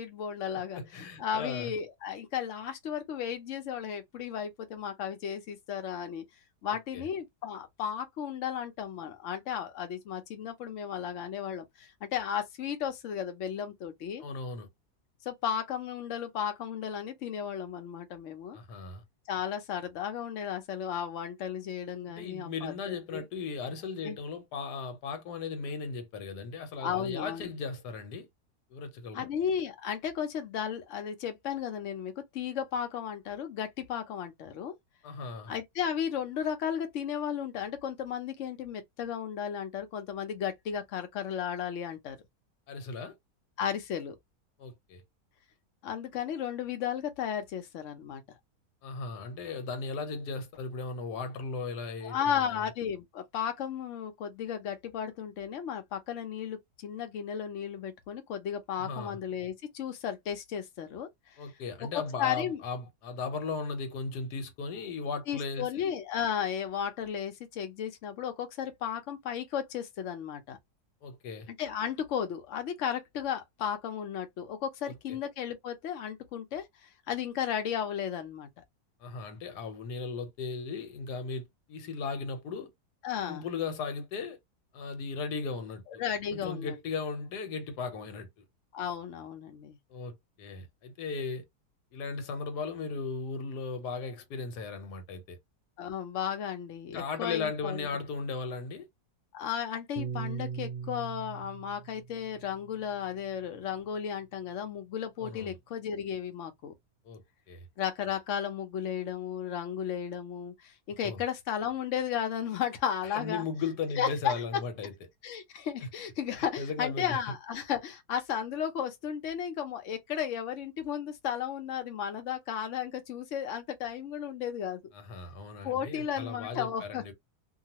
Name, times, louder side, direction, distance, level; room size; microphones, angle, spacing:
voice 1, 0.0-6.2 6.6-14.2 15.2-18.6 19.3-23.3 24.0-24.2 26.8-27.5 29.1-34.7 35.5-42.2 43.6-44.2 45.8-48.2 52.0-61.1 61.8-61.9 62.2-62.6 65.3-70.6 71.5-78.5 83.0-83.5 85.9-86.8 88.7-89.8 95.8-97.9 99.3-106.7 107.8-113.4 114.0-114.4 115.2-124.8 125.6-127.1, left 8 dB, 60° left, 0.9 m, -34 dB
voice 2, 0.7-1.7 6.9-7.0 14.2-14.7 18.5-19.0 22.1-28.3 28.7-29.3 35.0-35.5 42.7-43.2 44.6-45.0 48.8-52.7 58.8-59.2 61.4-66.0 71.0-71.5 74.9-75.2 79.0-82.7 83.2-84.4 84.7-86.0 86.3-88.3 89.9-91.4 91.9-95.4 96.9-98.9 105.2-105.6 107.0-107.6 111.0-111.2 113.0-114.9 116.4-117.2 124.9-127.1, left 4 dB, 85° left, 1.4 m, -37 dB
Piano, 100.0-104.4, right 7 dB, 70° right, 1.0 m, -41 dB
2.8 x 2.3 x 2.8 m
omnidirectional pair, 1.7 m